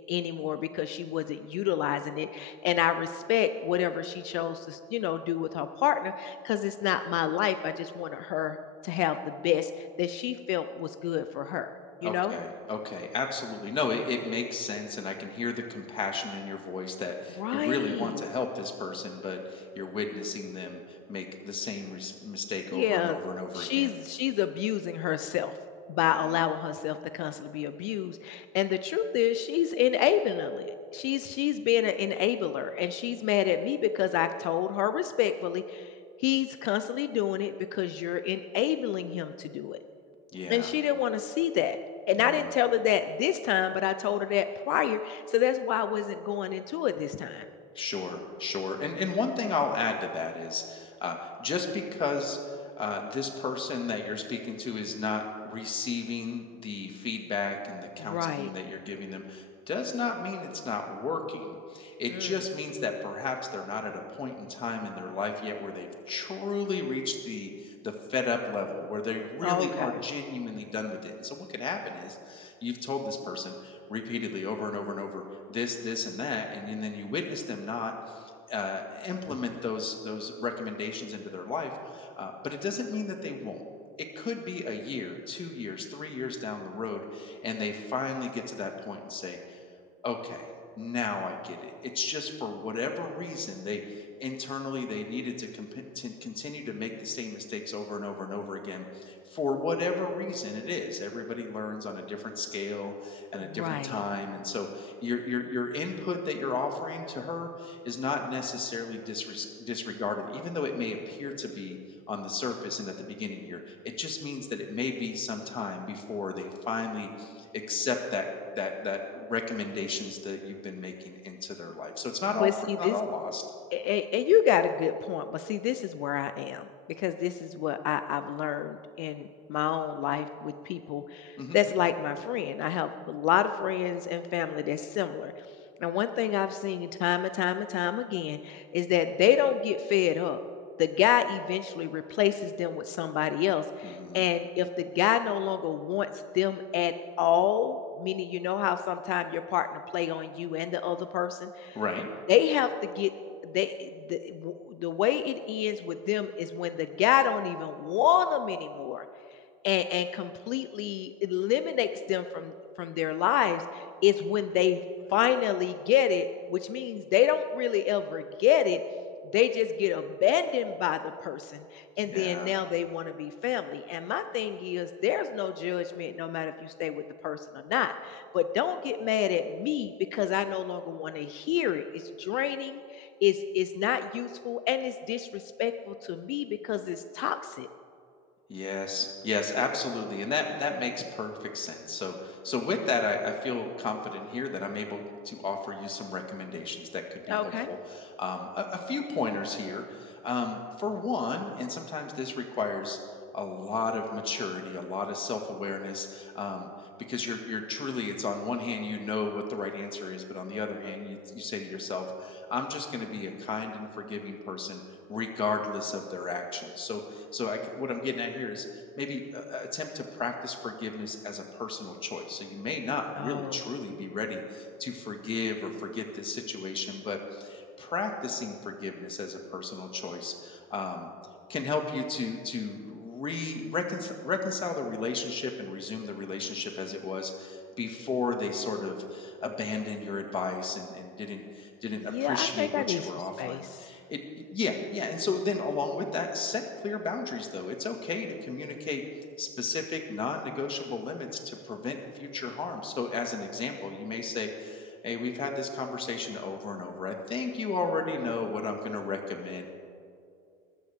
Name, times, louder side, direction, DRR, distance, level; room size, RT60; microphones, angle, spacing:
voice 1, 0.1-8.6 8.8-11.7 12.0-12.4 17.4-18.2 22.7-23.2 23.5-25.6 25.9-39.8 40.5-41.8 42.1-47.5 58.0-58.5 62.1-62.3 69.4-70.0 103.5-104.0 122.4-123.0 123.7-126.7 127.0-135.5 135.8-140.4 140.8-146.1 146.3-151.8 152.3-153.1 153.4-159.0 159.6-164.8 165.1-168.8 169.3-187.7 197.3-197.7 223.2-223.6 241.9-243.1 243.4-243.9, left 12 dB, 85° left, 12 dB, 0.5 m, -28 dB
voice 2, 12.0-24.0 26.0-26.4 40.3-40.8 42.1-42.5 47.8-83.6 84.2-89.6 90.0-90.5 90.8-111.8 112.1-118.3 118.6-122.5 122.8-123.4 131.4-131.6 143.8-144.2 151.8-152.1 172.0-172.5 188.5-203.0 203.3-214.8 215.1-231.1 231.5-249.0 249.4-259.7, left 5 dB, 35° left, 5 dB, 1.8 m, -34 dB
22.0 x 13.0 x 3.6 m, 2.4 s
supercardioid pair, 115°, 16 cm